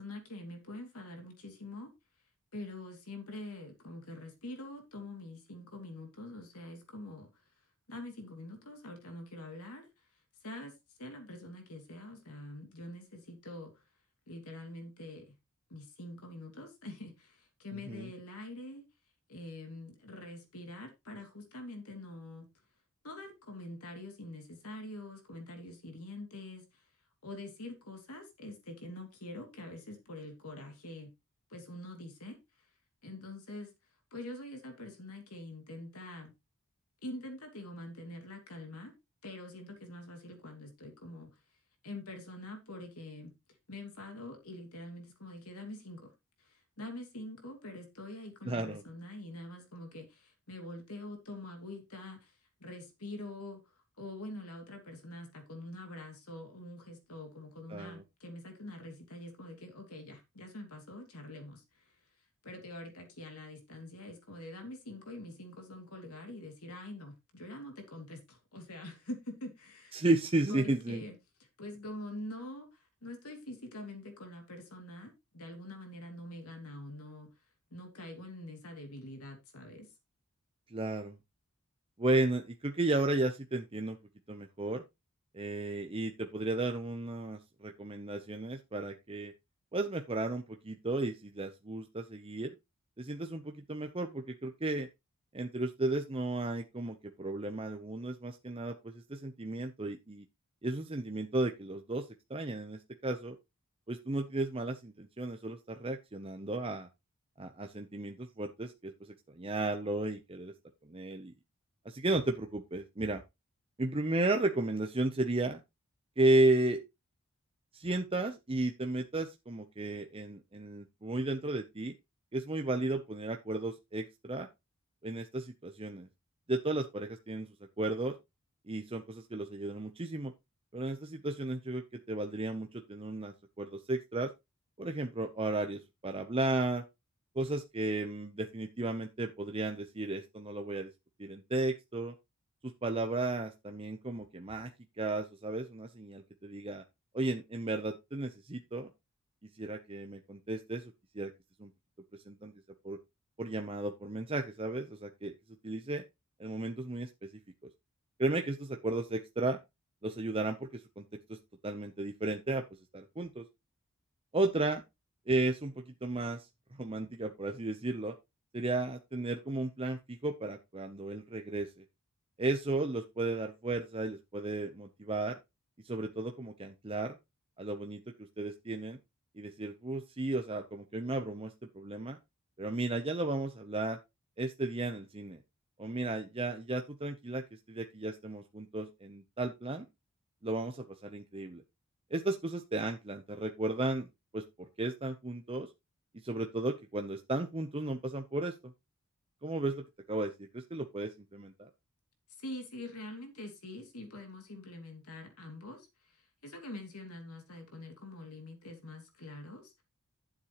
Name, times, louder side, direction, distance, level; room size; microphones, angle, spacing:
voice 1, 0.0-1.9 2.5-7.3 7.9-9.9 10.4-10.7 11.0-13.8 14.3-15.3 15.7-18.8 19.3-22.5 23.0-26.8 27.2-31.1 31.5-32.4 33.0-33.7 34.1-36.3 37.0-38.9 39.2-41.3 41.8-43.3 43.7-46.1 46.4-61.9 62.4-70.0 70.5-77.3 77.7-79.9 202.4-209.8, left 1 dB, 90° left, 2.8 m, -45 dB
voice 2, 48.4-48.8 57.7-58.0 69.9-71.0 80.7-81.2 82.0-84.0 84.3-84.8 85.3-89.3 89.7-92.5 93.0-94.9 95.3-100.2 100.6-103.4 103.9-106.9 107.4-110.5 110.8-111.3 111.8-113.2 113.8-115.6 116.2-116.8 117.7-121.9 122.3-124.5 125.0-126.1 126.5-127.5 127.8-128.1 128.7-130.3 130.7-134.3 134.8-136.8 137.3-140.9 141.2-142.1 142.6-144.7 145.0-146.8 147.1-148.9 149.6-151.3 151.6-151.7 152.3-152.5 152.8-153.0 153.4-155.3 155.6-156.0 156.4-157.3 158.2-159.6 160.0-161.0 161.3-161.4 161.6-162.6 162.9-163.5 164.3-164.8 165.3-166.5 166.8-168.1 168.5-171.8 172.4-175.4 175.8-177.2 177.6-179.0 179.4-182.2 182.6-184.0 184.4-185.4 185.8-189.9 190.4-191.6 192.1-194.1 194.3-195.7 196.2-198.7 199.4-201.7, right 2 dB, 25° right, 0.8 m, -34 dB
11.5 x 7.5 x 3.1 m
head